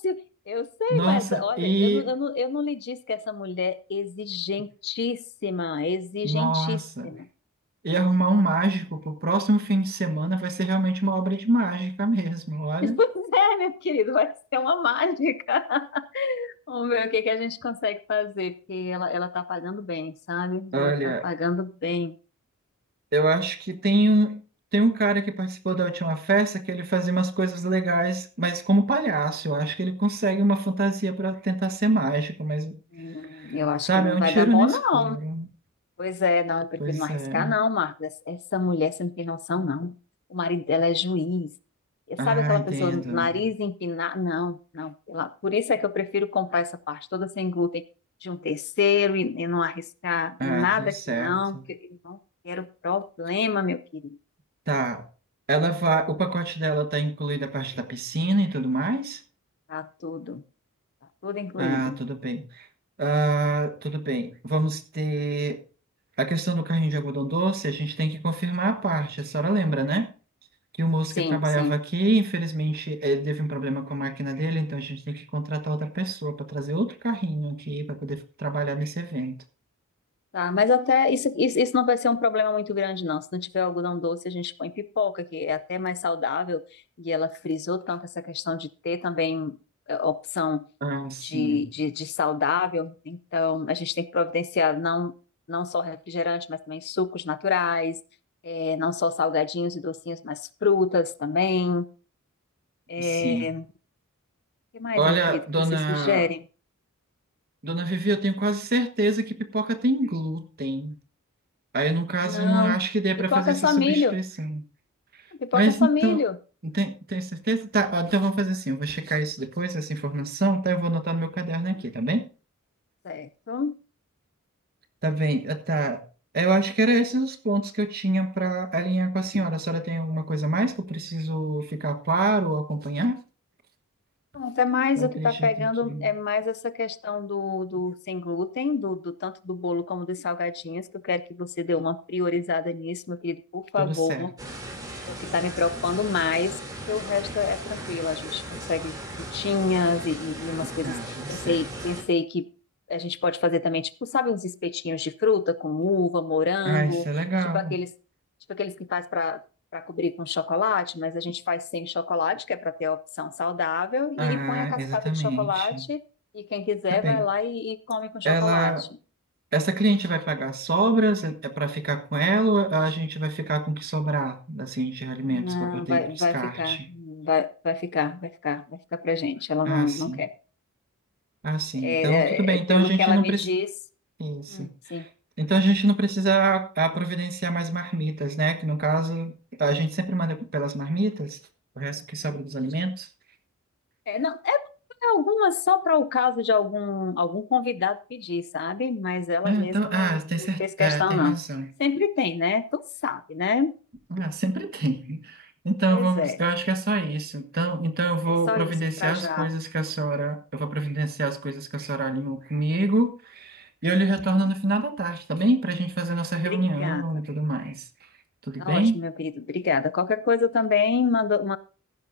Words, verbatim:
Eu sei, mas Nossa, olha, eu não, eu e não, eu não lhe disse que essa mulher é exigentíssima, nossa, exigentíssima. e arrumar um mágico pro próximo fim de semana vai ser realmente uma obra de mágica mesmo, olha. Pois é, meu querido, vai ser uma mágica. Vamos ver o que que a gente consegue fazer, porque ela, ela tá pagando bem, sabe? Ela tá Olha, pagando bem. eu acho que tem um, tem um cara que participou da última festa que ele fazia umas coisas legais, mas como palhaço, eu acho que ele consegue uma fantasia para tentar ser mágico, mas, Hum, Eu acho que sabe, é não um vai dar tiro no bom, não. escuro. Pois é, não, eu prefiro não Pois arriscar, é. não, Marcos. Essa essa mulher, você não tem noção, não. O marido dela é juiz. E sabe Ah, aquela pessoa, entendo. nariz empinado? Não, não. Pela- Por isso é que eu prefiro comprar essa parte toda sem glúten de um terceiro e, e não arriscar Ah, tá nada que não, certo. porque eu não quero problema, meu querido. Tá. Ela vai, o pacote dela tá incluído a parte da piscina e tudo mais? Tá tudo, tá tudo Ah, incluído. tudo bem. Ah, tudo bem. Vamos ter a questão do carrinho de algodão doce, a gente tem que confirmar a parte. A senhora lembra, né? Que o moço que Sim, trabalhava sim. aqui, infelizmente, ele teve um problema com a máquina dele, então a gente tem que contratar outra pessoa para trazer outro carrinho aqui para poder trabalhar nesse evento. Tá, mas até isso, isso, isso não vai ser um problema muito grande, não. Se não tiver algodão doce, a gente põe pipoca, que é até mais saudável. E ela frisou tanto essa questão de ter também é, opção Ah, de, sim. de, de saudável. Então, a gente tem que providenciar não, não só refrigerante, mas também sucos naturais, é, não só salgadinhos e docinhos, mas frutas também. É, o Sim. que mais, meu Olha, querido, que você dona, sugere? dona Vivi, eu tenho quase certeza que pipoca tem glúten. Aí, no caso, eu não Não, acho que dê para fazer pipoca é essa só milho. substituição. Pipoca é Mas só então, milho. tem, tem certeza? Tá, ó, então vamos fazer assim, eu vou checar isso depois, essa informação, tá? Eu vou anotar no meu caderno aqui, tá bem? Certo. Tá bem, ah, tá. Eu acho que eram esses os pontos que eu tinha para alinhar com a senhora. A senhora tem alguma coisa mais que eu preciso ficar claro ou acompanhar? Pronto, é mais Eu o que está acredito pegando, que. é mais essa questão do, do sem glúten, do, do tanto do bolo como dos salgadinhos, que eu quero que você dê uma priorizada nisso, meu querido, por Tudo favor, certo. é o que está me preocupando mais, porque o resto é tranquilo, a gente consegue frutinhas e, e- e umas coisas. Ah, tudo Pensei, certo. pensei que a gente pode fazer também, tipo, sabe, uns espetinhos de fruta com uva, Ah, isso é morango, tipo legal. aqueles, tipo aqueles que faz para para cobrir com chocolate, mas a gente faz sem chocolate, que é para ter a opção saudável, e põe a Ah, cascata de exatamente. chocolate, e quem Tá quiser vai bem. lá e, e come com Ela, chocolate. essa cliente vai pagar sobras, é para ficar com ela ou a gente vai ficar com o que sobrar, assim, de alimentos para Não, poder ir para o vai, vai ficar, descarte? vai, vai ficar, vai ficar, vai ficar pra gente. Ela Ah, não, não sim. quer. Ah, sim. Então, tudo É, é, bem. Então, a pelo que gente ela não me precisa. diz, Isso. hum, sim. Então, a gente não precisa a, a providenciar mais marmitas, né? Que, no caso, a gente sempre manda pelas marmitas, o resto que sobra dos alimentos. É, não, é é algumas só para o caso de algum, algum convidado pedir, sabe? Mas ela Ah, então, mesma ah, não, tem, não cer- fez é, questão, tem não. razão. Sempre tem, né? Tu sabe, né? Ah, sempre tem. Então, Pois vamos, eu é, acho que é só isso. Então, então eu é vou só isso para providenciar as já. coisas que a senhora, eu vou providenciar as coisas que a senhora alinhou comigo e eu lhe retorno no final da tarde, tá bem? Para a gente fazer nossa reunião e Obrigada. tudo mais. Tudo Tá ótimo, bem? meu querido. Obrigada. Qualquer coisa também, manda uma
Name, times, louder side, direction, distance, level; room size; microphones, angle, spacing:
voice 1, 0.0-7.3 12.8-22.2 32.9-35.2 36.0-40.0 40.3-41.5 42.1-47.8 48.2-52.2 52.4-54.2 59.7-60.4 61.2-62.0 71.2-71.8 80.3-86.6 87.0-89.6 89.9-90.6 91.2-95.1 95.5-98.0 98.4-101.9 102.9-103.6 104.7-105.4 105.9-106.4 112.2-112.8 113.2-114.2 115.4-116.4 121.7-121.8 123.0-123.8 134.3-144.3 145.1-146.6 146.9-152.5 152.9-157.1 157.5-157.9 158.5-159.4 159.7-166.0 166.3-168.7 175.3-180.3 181.8-183.7 184.5-185.1 192.3-192.4 194.1-194.6 195.0-201.4 201.8-203.7 205.9-206.4 208.5-208.7 209.0-209.5 214.3-214.5 216.5-217.1 218.6-221.6, left 5 dB, 50° left, 0.5 m, -26 dB
voice 2, 0.9-2.1 6.2-7.1 7.8-13.0 20.7-21.2 23.1-24.4 24.7-32.8 33.3-35.5 36.8-37.5 42.2-43.4 50.4-51.3 54.7-55.0 55.5-59.2 61.6-62.7 63.0-65.6 66.2-70.1 70.8-79.4 90.8-91.6 103.0-103.5 105.0-106.3 107.6-110.9 111.7-114.6 115.5-116.2 116.6-122.2 125.0-126.0 126.3-133.2 135.0-135.5 135.9-136.1 143.8-144.3 150.6-151.7 156.6-157.7 164.2-165.8 166.9-167.2 168.2-168.8 169.5-176.0 176.3-176.8 179.6-180.2 181.4-183.4 184.2-185.1 185.4-189.3 189.6-191.4 191.8-193.1 199.4-201.7 204.1-217.8 218.5-218.9, right 2 dB, 45° right, 1.2 m, -25 dB
sound 1, 144.4-152.0, right 1 dB, 20° right, 2.8 m, -37 dB
14.5 x 11.0 x 2.6 m
head